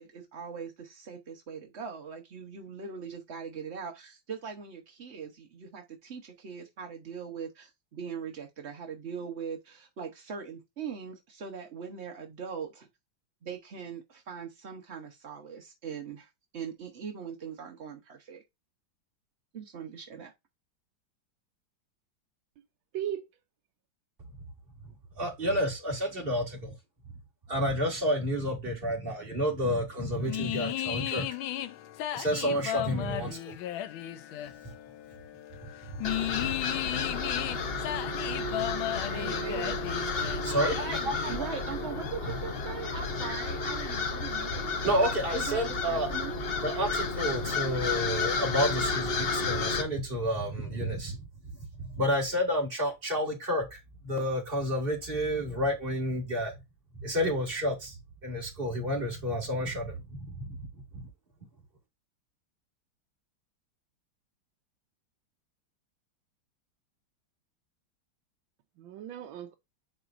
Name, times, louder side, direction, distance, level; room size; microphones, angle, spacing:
voice 1, 0.0-12.9 13.4-18.4 19.5-20.3 41.3-44.8 45.3-46.4, right 6 dB, 50° right, 0.8 m, -41 dB
voice 2, 22.9-23.3 39.0-39.9 68.8-69.6, right 10 dB, 75° right, 1.4 m, -38 dB
voice 3, 25.2-26.7 27.5-31.3 32.1-33.6 36.4-36.5 40.2-41.4 44.8-46.1 46.6-51.2 51.8-56.5 57.0-57.9 58.2-60.7 60.9-61.1, equal, 25° right, 2.3 m, -30 dB
sound 1, 30.2-41.4, left 12 dB, 80° left, 1.4 m, -35 dB
sound 2, 36.0-49.8, left 3 dB, 60° left, 0.6 m, -32 dB
10.0 x 4.3 x 2.5 m
omnidirectional pair, 2.2 m